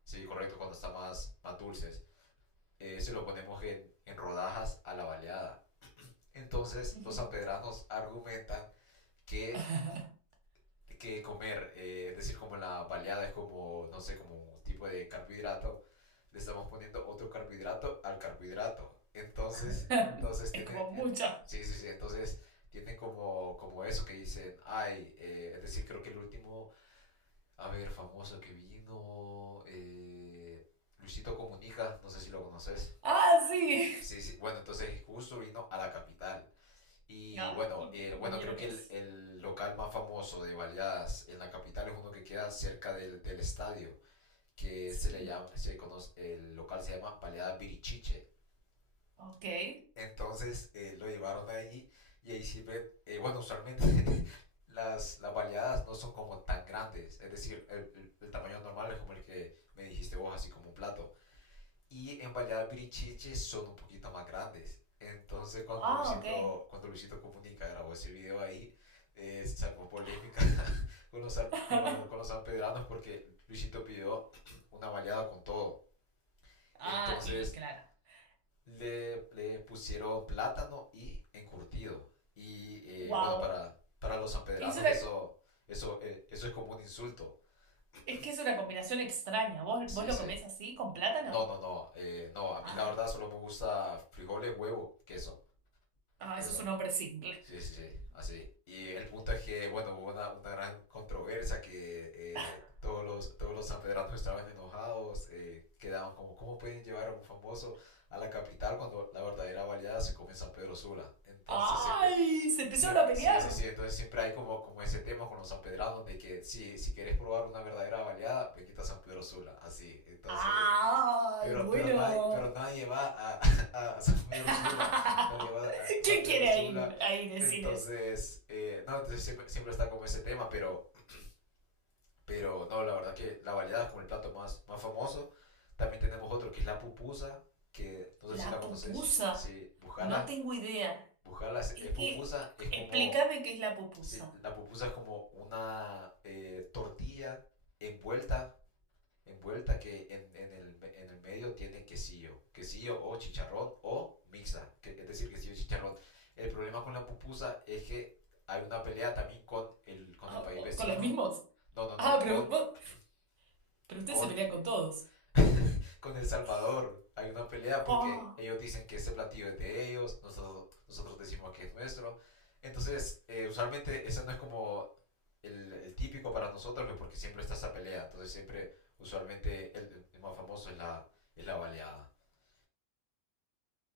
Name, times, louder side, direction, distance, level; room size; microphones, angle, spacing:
voice 1, 0.1-2.0 2.8-5.5 6.0-8.6 9.3-9.6 11.0-15.7 16.3-18.9 19.1-19.9 20.2-21.0 21.5-27.0 27.6-30.6 31.0-32.9 34.0-43.9 44.6-48.2 50.0-54.4 54.7-59.5 59.7-61.6 61.9-64.7 65.0-73.2 73.5-74.2 74.5-75.7 76.4-76.6 76.8-77.5 78.7-82.0 82.4-83.7 84.0-85.3 85.7-87.3 87.9-88.3 89.9-90.3 91.3-95.3 96.4-96.6 97.4-112.1 112.7-120.7 121.4-126.9 127.4-130.8 131.1-131.3 132.3-137.4 137.7-139.1 139.3-140.3 141.2-143.1 144.0-147.4 147.8-148.5 149.3-158.1 158.5-161.1 161.7-162.4 164.1-164.4 165.3-170.6 170.9-174.9 175.4-178.6 179.0-181.0 181.4-182.0, left 3 dB, 60° left, 1.1 m, -39 dB
voice 2, 9.5-10.1 19.6-20.2 20.5-21.4 33.0-34.1 37.3-37.6 38.2-38.5 45.1-45.3 49.2-49.9 65.8-66.5 70.0-70.2 71.5-72.0 76.8-77.7 78.1-78.2 83.0-83.5 84.6-85.0 88.1-91.4 92.6-92.9 96.2-97.4 102.3-102.6 111.5-113.6 120.3-122.4 124.5-127.8 138.3-139.5 140.0-141.0 142.0-142.2 142.7-144.4 160.3-161.4 162.0-162.7 163.9-165.0 167.9-168.2, right 3 dB, 70° right, 1.0 m, -32 dB
2.5 x 2.1 x 2.7 m
omnidirectional pair, 1.3 m